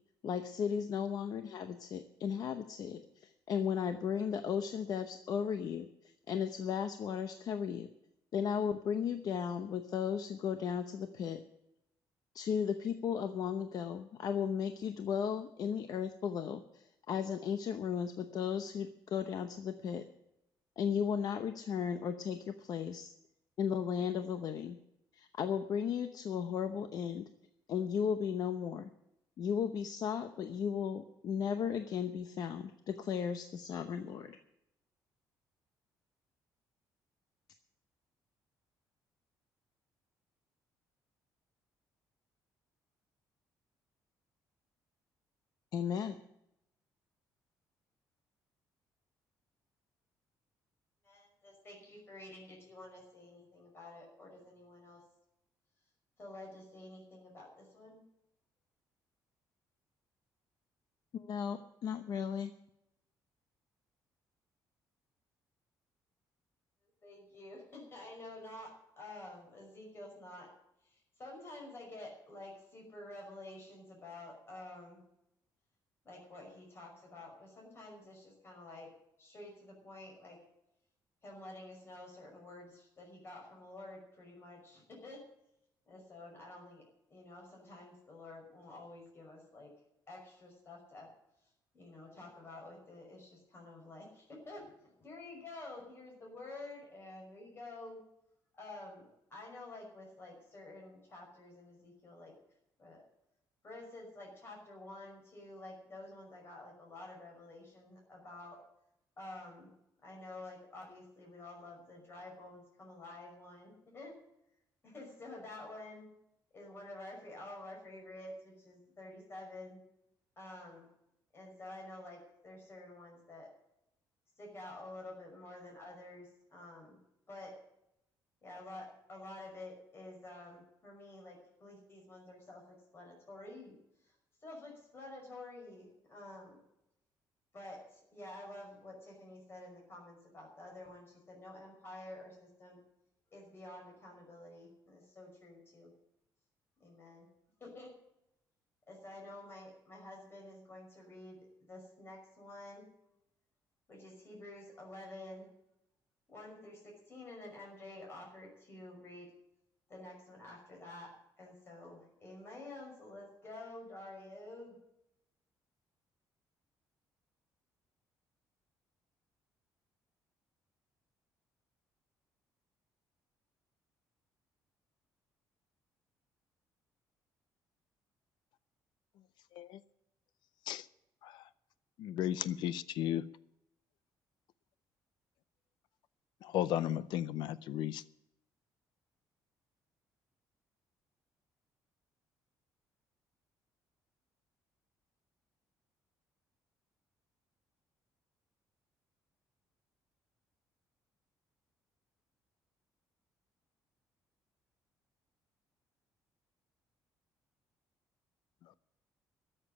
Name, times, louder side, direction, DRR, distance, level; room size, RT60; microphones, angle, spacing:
voice 1, 0.2-7.9 8.3-11.4 12.3-20.0 20.8-23.1 23.6-24.8 25.1-27.2 27.7-28.9 29.4-34.4 45.7-46.2 61.1-62.5, left 7 dB, 55° left, 9 dB, 0.8 m, -35 dB
voice 2, 51.0-55.0 56.2-58.0 67.0-70.5 70.8-75.0 76.0-78.9 79.2-80.4 81.2-85.2 85.9-86.8 87.1-89.7 90.1-91.1 91.7-98.0 98.5-102.3 102.8-103.0 103.6-108.6 109.2-109.7 110.0-114.1 114.8-116.1 116.5-119.8 120.4-120.9 121.3-123.5 124.4-127.0 127.3-127.6 128.4-133.7 134.0-134.1 134.4-136.6 137.5-142.8 143.3-145.9 146.8-147.3 147.6-147.9 148.9-152.8 153.9-155.5 156.3-159.3 159.9-161.1 161.4-164.7, left 2 dB, 30° left, -1 dB, 5.8 m, -50 dB
voice 3, 182.0-183.2 186.4-188.0, left 11 dB, 75° left, 17 dB, 0.5 m, -34 dB
13.0 x 7.6 x 9.9 m, 0.83 s
cardioid pair, 130°, 8 cm